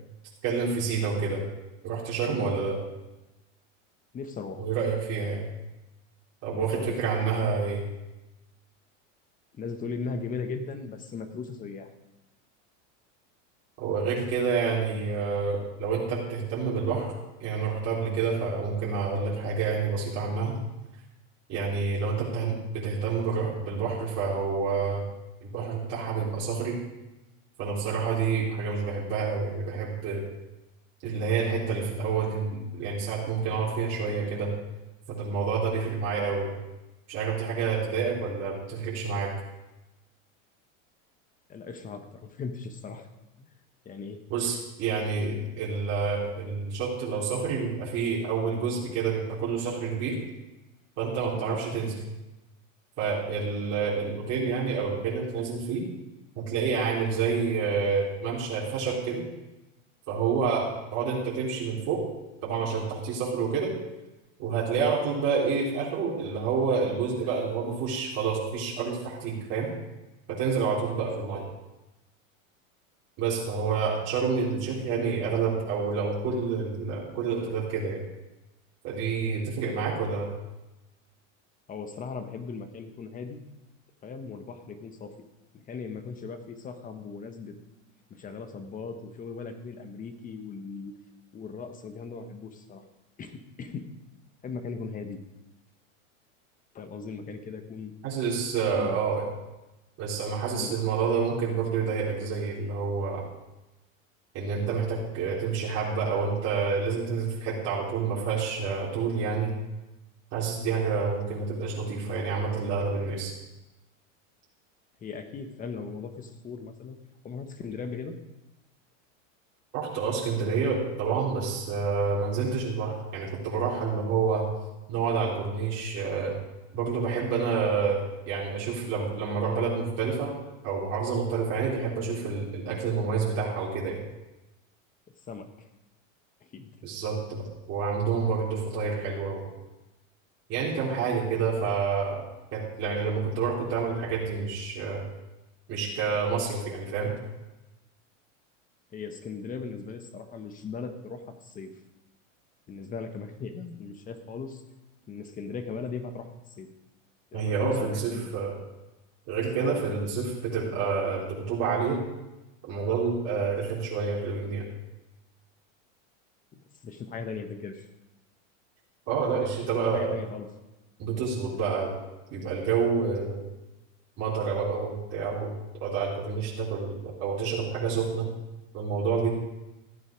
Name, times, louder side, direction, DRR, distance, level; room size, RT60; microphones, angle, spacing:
voice 1, 0.4-1.4 1.8-2.8 4.6-5.4 6.4-7.8 13.8-17.1 17.4-20.6 21.5-25.1 25.4-26.8 27.6-30.2 31.0-34.6 35.1-36.6 37.1-39.3 44.3-50.2 51.0-51.9 53.0-55.8 56.4-59.3 60.1-62.1 62.4-63.7 64.4-69.7 70.3-71.4 73.2-78.0 78.8-80.3 98.0-99.3 100.0-103.2 104.3-109.5 110.3-113.3 119.7-124.5 124.9-126.3 126.7-130.3 130.6-134.0 136.8-139.4 140.5-142.2 142.5-145.0 145.7-147.1 157.3-158.5 159.3-162.0 162.6-164.7 169.1-170.2 171.0-171.9 172.3-173.4 174.2-175.5 175.8-178.3 178.7-179.3, right 5 dB, 40° right, -7 dB, 3.6 m, -28 dB
voice 2, 4.1-4.6 6.5-7.1 9.5-11.9 41.5-43.1 43.4-43.5 43.8-44.2 51.3-51.6 81.7-83.4 84.0-85.1 85.5-87.5 88.1-90.9 91.3-92.8 93.2-93.8 94.4-95.2 96.7-97.9 98.7-99.0 100.5-100.7 115.0-117.0 117.2-118.1 135.3-135.7 136.5-136.7 148.9-151.7 152.7-154.6 155.1-156.3 156.6-156.7 157.3-158.3 159.6-160.0 166.5-167.9 169.9-170.5, left 5 dB, 20° left, 8 dB, 1.2 m, -38 dB
14.5 x 9.2 x 5.2 m, 1.0 s
supercardioid pair, 140°, 39 cm